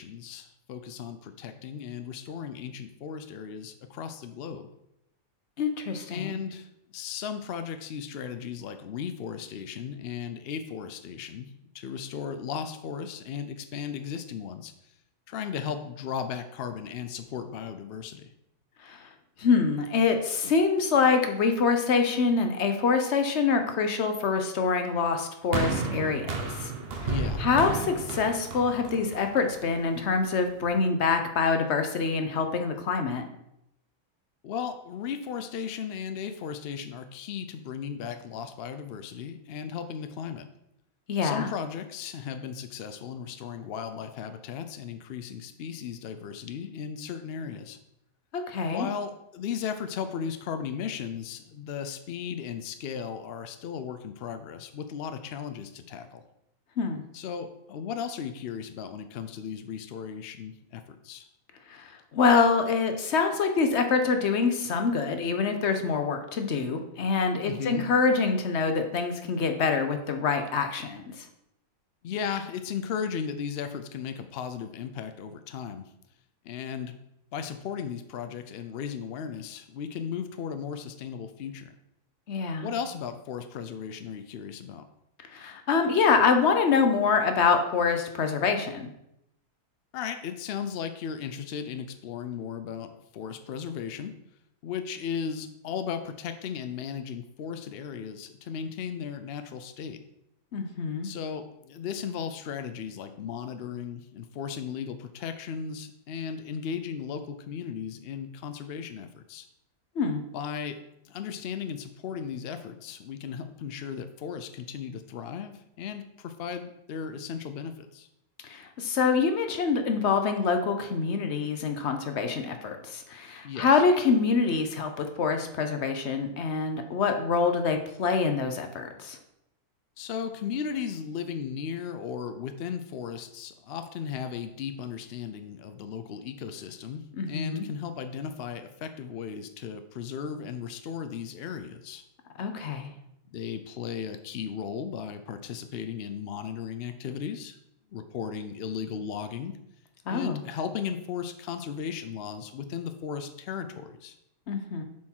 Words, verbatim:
focus on protecting and restoring ancient forest areas across the globe. Interesting. And some projects use strategies like reforestation and afforestation to restore lost forests and expand existing ones, trying to help draw back carbon and support biodiversity. Hmm, it seems like reforestation and afforestation are crucial for restoring lost forest areas. Yeah. How successful have these efforts been in terms of bringing back biodiversity and helping the climate? Well, reforestation and afforestation are key to bringing back lost biodiversity and helping the climate. Some Yeah. projects have been successful in restoring wildlife habitats and increasing species diversity in certain areas. Okay. While these efforts help reduce carbon emissions, the speed and scale are still a work in progress with a lot of challenges to tackle. Hmm. So, uh, what else are you curious about when it comes to these restoration efforts? Well, it sounds like these efforts are doing some good, even if there's more work to do. And it's hmm encouraging to know that things can get better with the right actions. Yeah, it's encouraging that these efforts can make a positive impact over time. And by supporting these projects and raising awareness, we can move toward a more sustainable future. Yeah. What else about forest preservation are you curious about? Um, yeah, I want to know more about forest preservation. All right, it sounds like you're interested in exploring more about forest preservation, which is all about protecting and managing forested areas to maintain their natural state. Hmm. So, this involves strategies like monitoring, enforcing legal protections, and engaging local communities in conservation efforts. Hmm. By understanding and supporting these efforts, we can help ensure that forests continue to thrive and provide their essential benefits. So you mentioned involving local communities in conservation efforts. How Yes. do communities help with forest preservation and what role do they play in those efforts? So, communities living near or within forests often have a deep understanding of the local ecosystem and can Hmm. help identify effective ways to preserve and restore these areas. Okay. They play a key role by participating in monitoring activities, reporting illegal logging, and Oh. helping enforce conservation laws within the forest territories. Hmm.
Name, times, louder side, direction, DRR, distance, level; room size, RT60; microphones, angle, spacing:
voice 1, 0.0-4.7 6.1-14.9 15.3-18.3 27.0-27.5 34.4-40.5 41.2-47.8 48.7-56.2 57.1-61.3 67.4-67.9 72.0-75.9 76.4-77.0 77.3-81.7 82.6-84.9 89.9-94.1 94.6-100.0 101.0-109.5 110.3-118.1 123.4-123.8 130.0-142.0 143.3-147.6 147.9-149.6 150.1-154.2, left 7 dB, 70° left, 9 dB, 0.5 m, -36 dB
voice 2, 5.6-6.4 18.8-19.1 19.4-27.1 27.4-33.2 41.1-41.5 48.3-48.9 56.8-57.0 61.7-71.3 82.3-82.7 85.3-88.9 100.5-101.1 110.0-110.2 118.4-129.2 137.2-137.7 142.4-142.9 150.1-150.4 154.5-154.8, left 5 dB, 55° left, 6 dB, 1.0 m, -25 dB
Basketball Hit Wall, 25.5-29.9 30.7-30.8, right 3 dB, 45° right, 0.9 m, -32 dB
7.1 x 4.7 x 4.5 m, 0.82 s
omnidirectional pair, 1.6 m